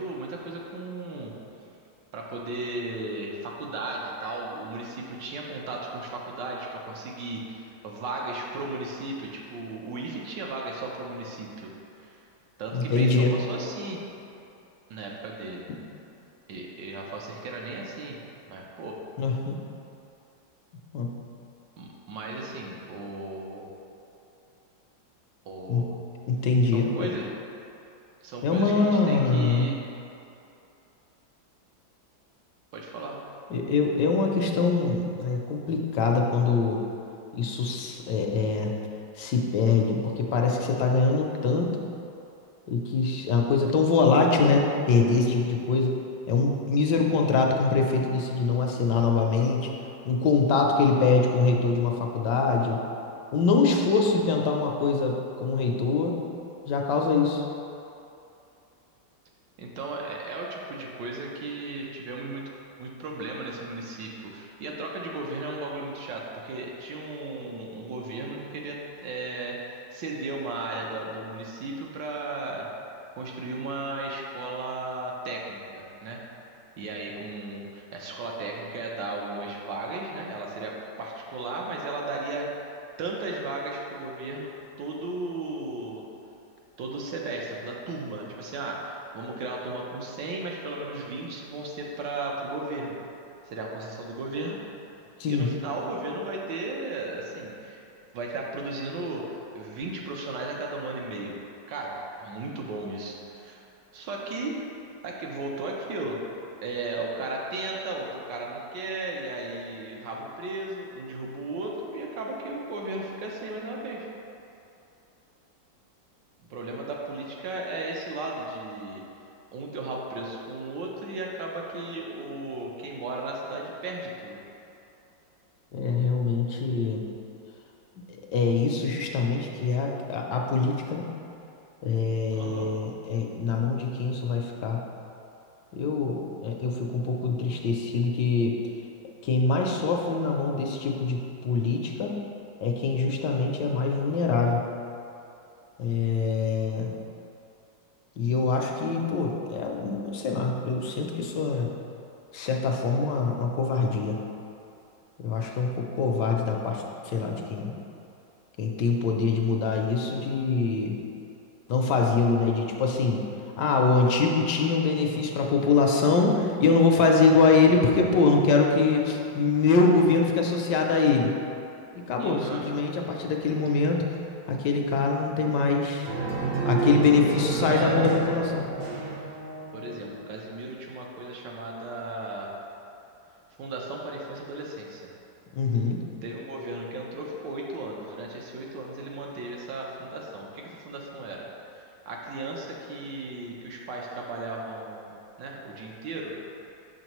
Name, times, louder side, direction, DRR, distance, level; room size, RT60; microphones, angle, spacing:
voice 1, 0.0-1.3 2.1-11.7 12.0-12.2 12.6-14.0 14.9-15.6 16.5-18.2 18.5-19.0 21.8-23.7 25.5-25.9 26.7-27.3 28.2-29.8 32.7-33.2 53.8-54.0 59.6-62.4 62.8-72.7 73.2-76.2 76.8-84.5 84.8-86.0 86.8-93.0 93.4-94.6 95.3-97.8 98.1-101.4 101.7-103.6 103.9-104.6 105.0-106.2 106.6-114.1 116.5-119.0 119.5-124.4 132.3-132.7 172.2-172.6 177.7-178.1 179.7-182.5 183.6-185.1 186.2-196.3, right 2 dB, 75° right, -1 dB, 1.3 m, -35 dB
voice 2, 12.7-13.3 15.7-15.8 19.2-19.6 20.9-21.1 25.7-25.8 26.3-27.1 28.4-29.7 33.5-36.8 37.3-38.7 39.2-41.7 42.7-45.9 46.3-49.7 50.0-52.8 53.3-56.2 56.7-57.4 95.2-95.5 125.7-127.0 128.3-131.1 131.8-134.8 135.7-138.6 139.2-142.2 142.6-144.6 145.8-146.9 148.2-151.7 152.3-154.2 155.2-157.7 158.6-160.9 161.7-163.2 163.6-171.3 172.1-174.0 174.5-176.1 176.7-178.7 185.6-186.0, left 4 dB, 75° left, 2 dB, 1.1 m, -24 dB
sound 1, 176.0-180.2, right 5 dB, 60° right, 1.2 m, -29 dB
6.1 x 5.3 x 3.0 m, 2.8 s
omnidirectional pair, 2.0 m